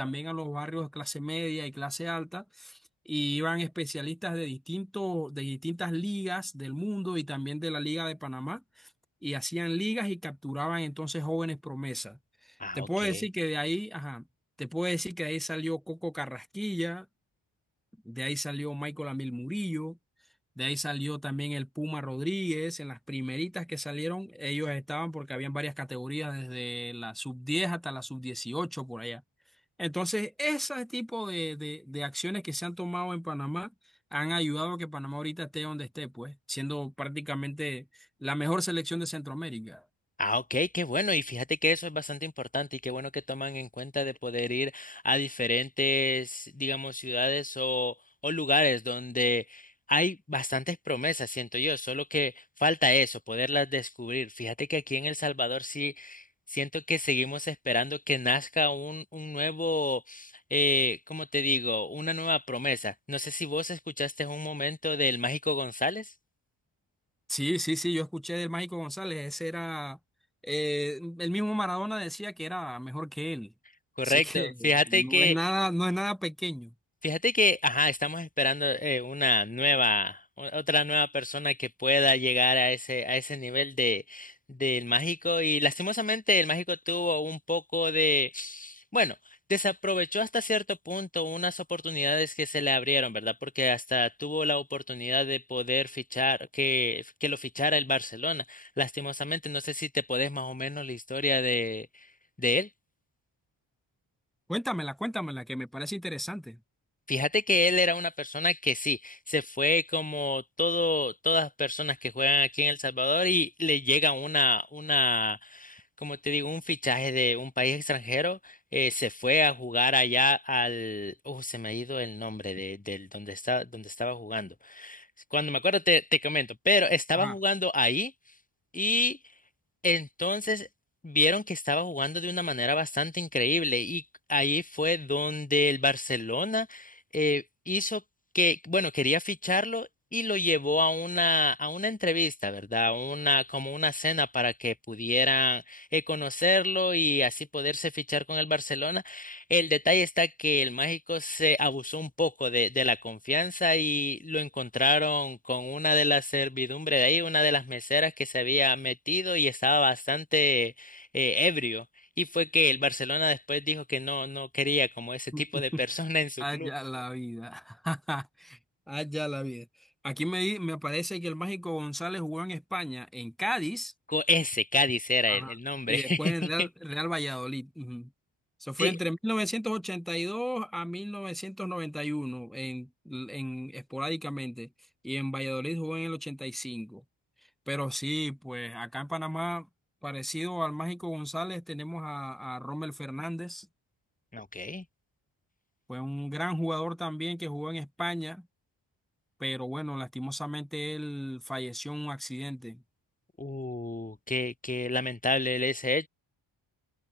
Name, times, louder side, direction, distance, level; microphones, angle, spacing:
voice 1, 0.0-2.8 3.1-8.9 9.2-12.2 12.7-14.2 14.6-17.1 18.1-20.0 20.6-29.2 29.8-33.7 34.1-37.9 38.2-39.8 67.3-70.0 70.4-73.5 74.0-76.7 104.5-106.6 127.2-127.3 165.3-165.8 166.4-168.6 168.9-169.7 170.0-173.9 175.3-175.5 175.9-178.1 178.6-184.7 185.0-187.0 187.7-189.7 190.0-193.7 195.9-198.5 199.4-202.8, equal, ahead, 5.6 m, -33 dB
voice 2, 12.6-13.2 40.2-47.9 48.2-49.6 49.9-52.3 52.6-56.2 56.5-66.1 74.0-75.4 77.0-89.2 89.5-101.9 102.4-102.7 107.1-125.0 125.3-128.1 128.7-129.2 129.8-130.7 131.0-134.0 134.3-138.0 138.3-161.8 162.2-166.7 174.1-176.3 176.6-176.7 178.8-178.9 194.3-194.8 203.4-206.1, left 2 dB, 15° left, 2.5 m, -28 dB
wide cardioid pair, 110°, 49 cm